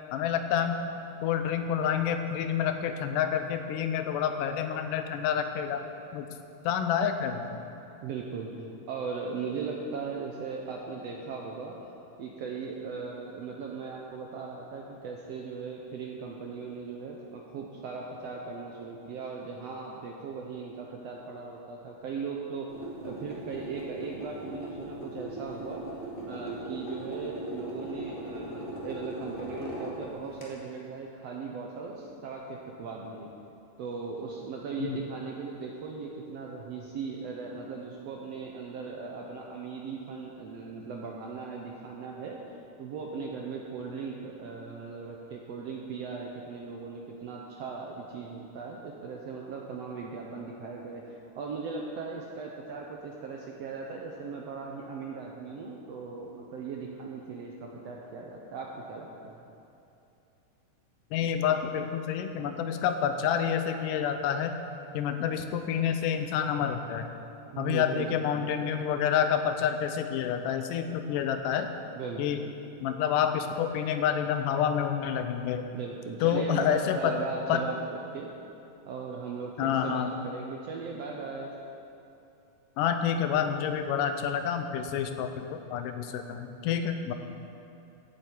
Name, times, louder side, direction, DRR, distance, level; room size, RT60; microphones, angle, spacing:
voice 1, 0.1-0.9 1.2-5.8 6.1-6.3 6.7-7.6 34.8-35.0 61.1-64.6 64.9-67.1 67.6-71.7 72.2-72.4 72.8-75.6 76.2-77.1 77.5-77.6 79.6-80.1 82.8-87.1, left 8 dB, 85° left, 7 dB, 2.3 m, -28 dB
voice 2, 8.0-11.8 12.2-22.7 23.0-33.3 33.8-42.4 42.8-59.4 67.5-68.2 71.9-72.5 75.7-78.3 78.8-81.6 87.0-87.1, right 5 dB, 75° right, -1 dB, 1.5 m, -38 dB
sound 1, 22.7-30.4, right 1 dB, 20° left, 1.5 m, -39 dB
16.0 x 8.0 x 4.5 m, 2.7 s
omnidirectional pair, 3.7 m